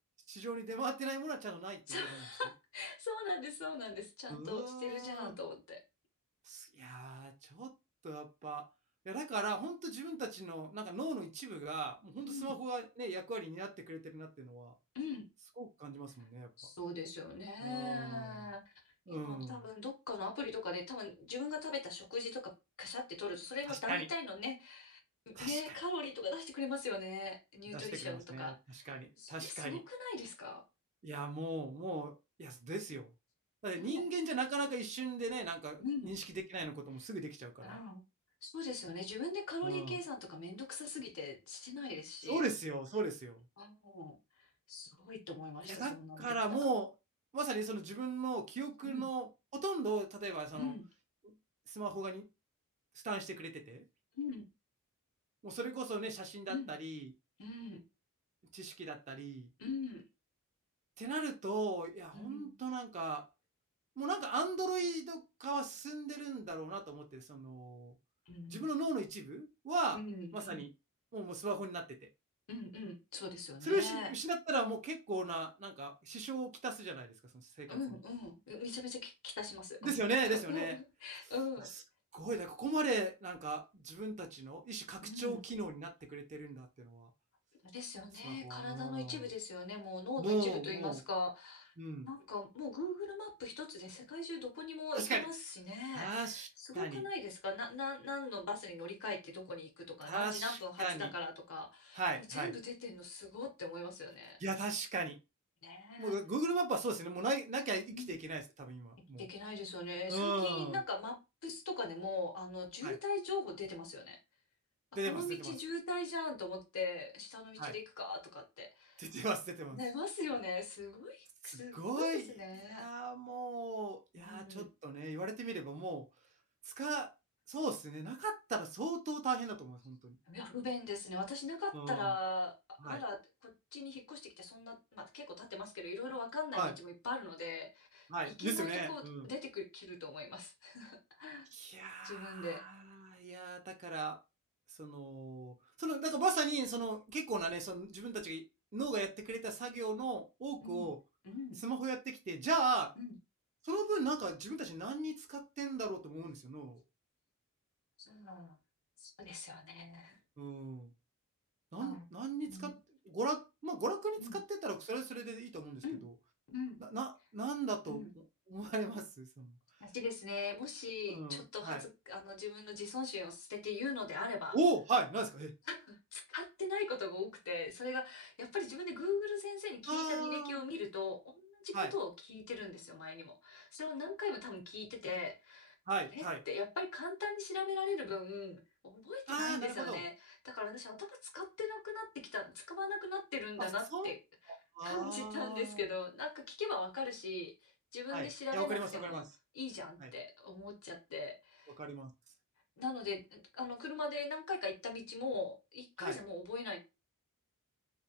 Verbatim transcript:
市場に出回ってないものはちゃんとないっていうことなんですね。そうなんですそうなんです。ちゃんうとしてるじゃんわ。と思って。すいや、ちょっとやっぱ、いやだからほんと自分たちのなんか脳の一部が、もうほんとスマうん。ホがね、役割担ってくれてるなっていうのは、うん。すごく感じますもんね、やっぱ。そうですよね。うーん。いや、う多ん。分どっかのアプリとかで、多分自分が食べた食事とかカシャって取ると、それの大確かに。体のね、うね、確かに。カロリーとか出してくれますよね。ニュートリシ出してくれますね。ョンとか。確かにそれ確かに。すごくないですか？いや、もうもう、いや、ですよ。だって人ね。間じゃなかなか一瞬でね、なんかうん。認識できないようなこともすぐできちゃうから。ああ、そうですよね。自分でカロリー計うん。算とかめんどくさすぎてしてないですそうでし。すよそうですよ。あ、もう、すごいと思いまいや、した、だそんなのからできたら。もう、まさにその自分の記憶うん。のほとんどを、例えばその、ん、うん。スマホがにスタンしてくれててうん。もうそれこそね、写真だったうん。りうん。知識だったりうん。てなると、いや、ほんうん。となんか、もうなんかアンドロイド化は進んでるんだろうなと思って、その、自分うん。の脳の一部は、うん、うん。まさに、もうもうスマホになってて。うんうん、そうですよそれをしね。失ったらもう結構な、なんか支障をきたすじゃないですか、その生うんう活に。ん。うめちゃめちゃききたします。うん。ですよねですよね。うん。すっごいな、ここまでなんか自分たちの意思拡張うん。機能になってくれてるんだっていうのは。ですよね。スマホは、体の一部でうん。すよね。もう脳の一部と言いまもうもすか、う、うん。なんかもう Google マップ一つで世界中どこにも行確かに。けますしね。確すごくかに。ないですか？なな何のバスに乗り換えてどこに行くとか、何確時何分かに。発だからとか、もう全部はいはい。出てんのすごって思いますよね。いや、確かに。もう、ね。Google マップはそうですね、もうないなきゃ生きていけないです、多分今、もいいけないですよね。う。最近なんうん。かマップスとかでも、あの、渋はい。滞情報出てますよね。あ、出てまこの道す出てます。渋滞じゃんと思って、下の道はい。で行くかとかって。出てます出てます。出ますよね。すごいすすごいですごい、いね。や、もう、いうや、ちょっん。とね、言われてみればもう、つかそうっすね、なかったら相当大変だと思います、ほんとに。いや、不便ですね。私なかったうん。ら、あはい。まだこっちに引っ越してきてそんな、ま、結構経ってますけど、色々分かんないはい。道もいっぱいあるので、はい、行けですよね。ないとこうん。出てくきると思います。い自分で。や、いや、だから、その、その、なんかまさにその、結構なね、その自分たち脳がやってくれた作業の多うん、くをうん。スマホやってきて、じゃあ、うん。その分なんか自分たち何に使ってんだろうと思うんですよ、脳を。そう、そうですよね。うん。なんうん、なんに使っうん。ごらま、娯楽にうん。使ってたらそれはそれでいいと思うんですうん。けど、うん。なななんだとうん。お思われます？そのあしですね、もしちょっうん、はい。とはずあの、自分の自尊心を捨てて言うのであればおお、はい、なんすか？え。使ってないことが多くて、それがやっぱり自分で Google 先生に聞いた履歴をあ見ると、おんなじあ、はい。ことを聞いてるんですよ、前にも。それを何回も多分聞いてて、あれっはいはい。てやっぱり簡単に調べられる分、覚えてないああ、んでなるほど。すよね。だから私頭使ってなくなってきた使わなくなってるんあ、だなっそうて感じたんですああ。けど、なんか聞けば分かるし、自分ではい。いや、調べな分かりますくても分かります。いいじゃんっはい。て思っちゃって分かります。なので、ん、あの、車で何回か行った道も、いっかいはい。じゃもう覚えない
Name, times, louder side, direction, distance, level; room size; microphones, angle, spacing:
voice 1, 0.3-2.2 4.3-5.3 6.5-7.7 8.0-8.7 9.1-14.7 15.6-16.5 17.6-18.4 19.1-19.6 23.7-24.1 25.4-25.8 27.7-29.8 31.0-32.1 32.4-33.1 33.6-37.8 39.6-40.0 42.2-43.4 45.6-46.9 47.3-50.7 51.2-51.3 51.7-52.3 53.0-53.8 55.4-57.1 58.5-59.5 61.0-63.2 64.0-67.9 68.5-70.0 70.3-70.7 71.1-71.9 73.6-77.1 77.6-78.0 79.8-80.7 81.6-81.7 82.1-87.1 88.2-89.2 90.2-91.0 91.8-92.1 94.9-95.3 95.9-96.5 96.7-97.0 100.1-101.1 101.9-102.5 104.4-105.2 106.0-109.3 110.1-110.8 112.8-113.0 114.9-115.5 117.6-117.8 119.0-119.8 121.4-122.3 122.7-126.0 126.7-127.1 127.5-130.2 131.7-132.1 132.8-133.0 136.5-136.7 138.1-139.3 141.5-144.2 144.8-148.5 148.7-151.0 151.6-152.9 153.6-156.8 160.4-160.9 161.7-162.8 163.1-166.1 166.8-168.0 168.5-169.5 171.1-171.8 174.5-175.5 179.9-180.6 181.7-181.9 185.9-186.4 189.3-190.0 193.6-194.1 194.7-195.8 198.1-199.2 200.0-200.1 201.8-202.1 206.0-206.2, right 3 dB, 30° right, 0.4 m, -38 dB
voice 2, 1.9-5.8 12.2-12.6 14.9-15.3 16.6-18.6 19.1-22.5 22.8-25.0 25.3-30.6 33.8-34.0 35.8-36.1 37.6-38.0 38.4-42.5 43.6-44.2 44.7-46.6 48.8-49.0 50.5-50.8 54.1-54.5 56.5-56.7 57.4-57.8 59.6-60.0 62.1-62.5 68.3-68.7 69.9-70.6 72.5-74.1 77.7-81.7 85.0-85.4 87.7-91.7 92.0-102.0 102.3-104.4 105.6-106.1 107.9-108.1 109.2-114.2 115.0-119.1 119.7-122.9 124.1-124.7 130.3-132.6 132.8-141.5 142.0-142.6 150.6-150.9 151.2-151.6 153.0-153.1 158.1-158.6 159.0-160.2 161.8-162.0 162.4-162.8 164.2-164.4 165.8-166.0 166.5-166.8 167.9-168.1 169.8-174.6 175.7-185.7 186.1-194.2 194.8-197.5 197.9-199.2 199.5-201.7 202.8-206.8, left 3 dB, 65° left, 0.7 m, -41 dB
2.2 x 2.2 x 2.7 m
head